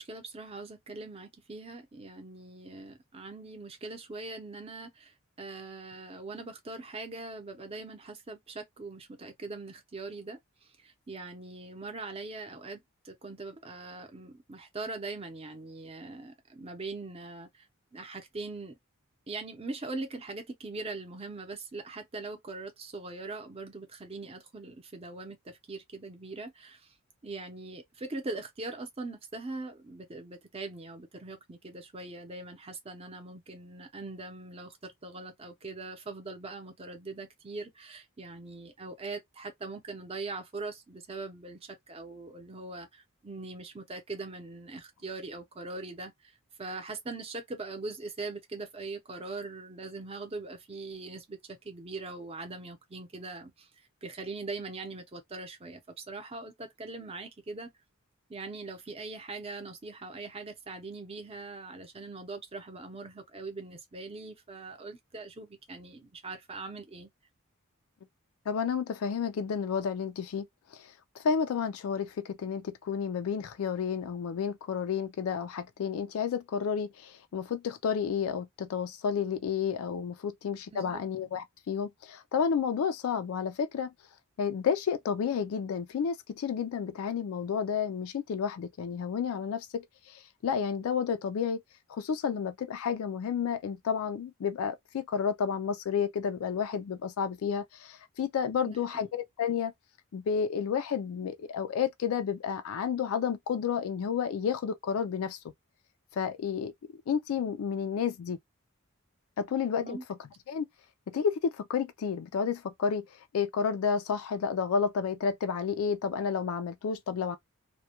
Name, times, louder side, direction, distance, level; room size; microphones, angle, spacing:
voice 1, 0.0-10.4 10.8-12.8 13.0-17.6 17.9-18.7 19.3-26.8 27.2-46.3 46.6-53.7 54.0-57.7 58.3-67.1 80.7-81.0 98.6-98.8 109.8-110.0, right 3 dB, 25° right, 0.6 m, -41 dB
voice 2, 68.5-70.5 70.7-70.9 71.2-83.9 84.4-91.6 91.9-99.7 100.1-105.4 106.2-106.7 107.1-108.4 109.4-110.2 110.5-110.7 111.1-113.1 113.3-117.4, left 6 dB, 80° left, 0.3 m, -31 dB
2.2 x 2.1 x 2.8 m
head